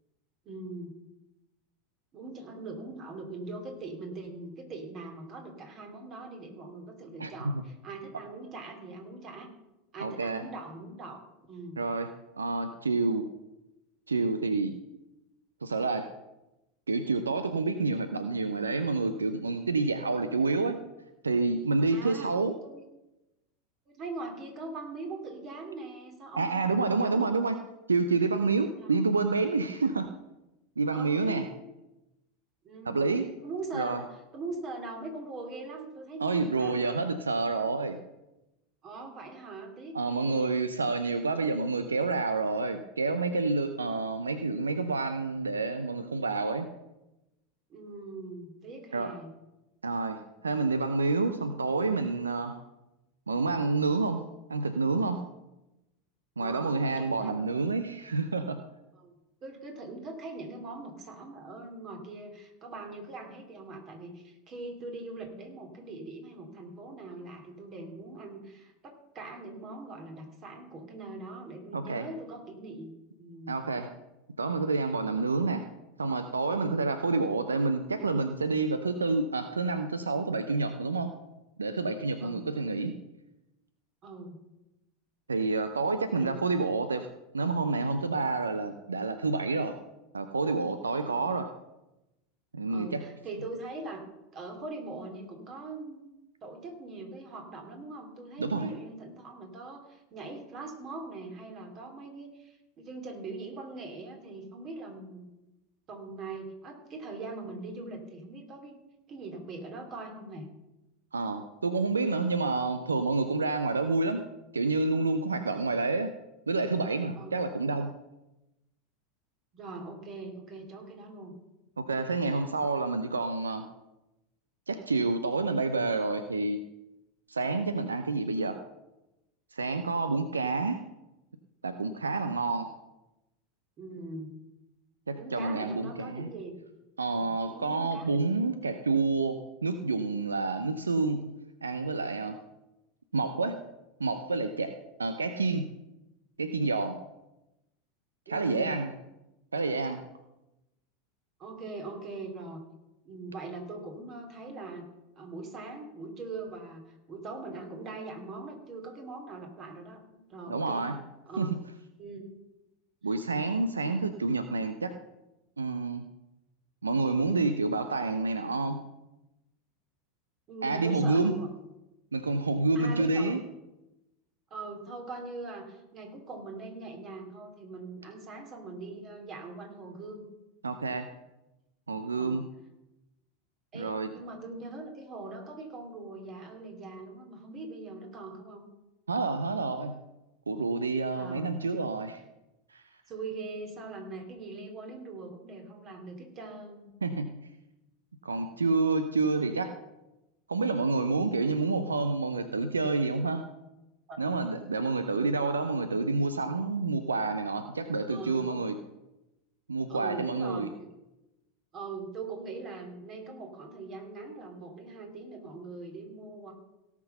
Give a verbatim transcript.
Ừ. Bún chả cũng được, bún đậu được, mình vô cái tiệm mình tìm cái tiệm nào mà có được cả hai món đó đi để mọi người có sự lựa chọn. Ai thích ăn bún chả thì ăn bún chả, ai thích ăn bún Ok. đậu thì bún đậu. Ừ. Rồi, ờ, chiều chiều thì thực sự là kiểu chiều tối tôi không biết nhiều hoạt động nhiều ngoài đấy, mọi người kiểu mọi người cứ đi dạo là chủ yếu á, thì mình đi phía À, sáu. tôi tôi thấy ngoài kia có Văn Miếu Quốc Tử Giám nè, sao À ông à, đúng rồi đúng rồi đúng rồi đúng rồi, chiều chiều đi Văn Miếu, tự nhiên tôi quên bén. Đi Văn Miếu ừ, nè, ừ. hợp lý. tôi muốn sờ Rồi, tôi muốn sờ đầu mấy con rùa ghê lắm, tôi thấy ôi thích rùa lắm. giờ hết được sờ rồi. Ồ vậy hả, tiếc Ờ, mọi ghê. người sờ nhiều quá, bây giờ mọi người kéo rào rồi, kéo mấy cái lư- ờ, mấy cái mấy cái van để mọi người không vào ấy. Ừ, tiếc Rồi, hè. rồi thế mình đi Văn Miếu xong tối mình ờ, mọi người muốn ăn nướng không, ăn thịt nướng không, ngoài đó mọi người Có hay ăn chỗ bò nào nằm nướng ấy. ừ, cứ cứ thưởng thức hết những cái món đặc sản ở ngoài kia, có bao nhiêu cứ ăn hết đi ông ạ. Tại vì khi tôi đi du lịch đến một cái địa điểm hay một thành phố nào lạ thì tôi đều muốn ăn tất cả những món gọi là đặc sản của cái nơi đó để tôi nhớ, Ok. tôi có kỷ niệm. Ừ. À, ok, tối mình có thể đi ăn bò nằm nướng nè, xong rồi tối mình có thể ra phố đi bộ, tại mình chắc là mình sẽ đi vào thứ tư à, thứ năm thứ sáu thứ bảy chủ nhật đúng không, để thứ bảy chủ nhật mọi người Ừ. có thể nghỉ. Ừ. Thì ờ, tối chắc mình ra phố đi bộ, tại nếu mà hôm nay hôm thứ ba rồi là đã là thứ bảy rồi, và phố đi bộ tối Ừ. có rồi. Ừ, thì Ừ, chắc thì tôi thấy là ở phố đi bộ hình như cũng có tổ chức nhiều cái hoạt động lắm đúng không? Tôi thấy đúng ví dụ rồi. như thỉnh thoảng là có nhảy flash mob này, hay là có mấy cái chương trình biểu diễn văn nghệ á, thì không biết là tuần này á, cái thời gian mà mình đi du lịch thì không biết có cái cái gì đặc biệt ở đó coi không hề. Ờ, tôi cũng không biết nữa, nhưng mà thường mọi người cũng ra ngoài đó vui lắm, kiểu như luôn luôn có hoạt động ngoài đấy, với lại thứ bảy mà Ừ. chắc là cũng đông. Rồi, ok, ok, chốt cái đó luôn. Ok, thế ngày hôm sau là mình chỉ còn ờ, chắc chiều tối mình bay về rồi, thì sáng chắc mình ăn cái gì bây giờ? Sáng có bún cá là cũng khá là ngon, Ừ. chắc Bún cho cá mình thì ăn trong bún đó có cá. những gì? ờ, Bún bún có cá thì bún cà chua, nước dùng là nước xương, ăn với lại ờ, mọc ấy, mọc với lại chả ờ, cá chiên, cá chiên giòn, khá là dễ ừ. ăn, khá là dễ ăn. Ok, ok, rồi. Ừ, vậy là tôi cũng ờ, thấy là ờ, buổi sáng, buổi trưa và buổi tối mình ăn cũng đa dạng món đó, chưa có cái món nào lặp lại rồi đó. Rồi, Đúng ok. rồi. Ờ, ừ, Buổi sáng sáng thứ chủ nhật này chắc ừm, mọi người muốn đi kiểu bảo tàng này nọ không? ừ, À, đi tôi Hồ sợ là Gươm, mọi mình còn Hồ Gươm mình à chưa đi đi hậu. ấy. Ờ thôi coi như là ngày cuối cùng mình nên nhẹ nhàng thôi, thì mình ăn sáng xong mình đi ờ, dạo quanh Hồ Gươm. Ok, Hồ Ờ. Gươm. Ê, Rồi nhưng mà tôi nhớ là cái hồ đó có cái con rùa già ơi là già luôn á, mà không biết bây giờ nó còn không không. hết rồi hết rồi, cụ rùa đi ờ, mấy Trời, năm trước rồi. xui ghê, sao lần này cái gì liên quan đến rùa cũng đều không làm được hết trơn. Còn chưa chưa thì chắc không biết là mọi người muốn kiểu như muốn một hôm mọi người thử chơi gì không ha, nếu mà để, để mọi người tự đi đâu đó, mọi người tự đi mua sắm mua quà này nọ, chắc đợi từ trưa Ừ. mọi người mua quà Ừ cho mọi đúng rồi. người. Ừ, tôi cũng nghĩ là nên có một khoảng thời gian ngắn là một đến hai tiếng để mọi người đi mua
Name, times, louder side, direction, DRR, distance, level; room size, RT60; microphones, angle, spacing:
voice 1, 0.4-0.9 2.1-9.5 9.9-11.8 21.9-22.3 22.6-22.9 23.9-27.5 28.8-29.0 30.9-31.4 32.6-33.1 33.4-37.0 38.8-40.6 47.7-49.3 56.4-57.5 58.9-72.9 73.2-73.5 82.2-82.5 84.0-84.4 86.1-86.5 92.7-94.0 94.3-96.0 96.4-105.3 105.9-108.8 109.1-110.5 115.3-115.6 117.1-117.3 119.5-121.3 133.8-134.4 135.2-136.6 137.2-138.1 148.3-148.7 151.4-152.6 153.0-154.9 155.2-156.8 157.1-160.9 161.3-161.5 162.0-162.2 163.1-163.2 170.5-171.5 172.7-173.4 174.5-180.3 182.1-182.4 183.7-188.7 191.1-191.5 193.1-196.9 204.1-204.2 208.1-208.6 209.9-210.7 211.7-216.5, right 3 dB, 40° right, 3 dB, 3.0 m, -42 dB
voice 2, 7.2-7.6 10.0-10.4 11.8-12.1 12.4-13.3 14.1-14.8 15.6-16.1 16.9-20.8 21.2-22.6 26.4-27.6 27.9-30.1 30.8-31.5 32.9-33.3 33.7-34.0 36.2-38.0 39.9-46.7 48.9-49.1 49.8-52.6 53.3-54.2 54.5-55.2 56.4-58.6 71.7-72.1 73.5-73.9 74.4-75.7 76.0-81.1 81.6-83.0 85.3-87.1 87.3-89.8 90.1-91.5 92.5-93.1 98.4-98.7 111.1-114.2 114.5-116.1 116.5-118.0 121.8-123.7 124.7-126.7 127.3-128.6 129.5-130.8 131.6-132.7 135.1-136.3 137.0-141.3 141.6-142.4 143.1-143.6 144.0-145.7 146.4-147.0 148.3-148.9 149.5-150.0 160.5-161.0 161.4-161.6 163.0-164.9 165.6-166.0 166.8-168.9 170.6-171.3 172.1-173.4 180.6-181.1 181.9-182.5 183.7-184.1 189.1-190.0 190.5-192.2 192.7-192.8 197.0-197.4 198.2-199.7 200.5-203.4 204.2-208.8 209.7-210.7, right 3 dB, 85° right, 10 dB, 0.6 m, -28 dB
17.5 x 6.0 x 5.6 m, 0.97 s
figure-of-eight pair, 85°, 0 cm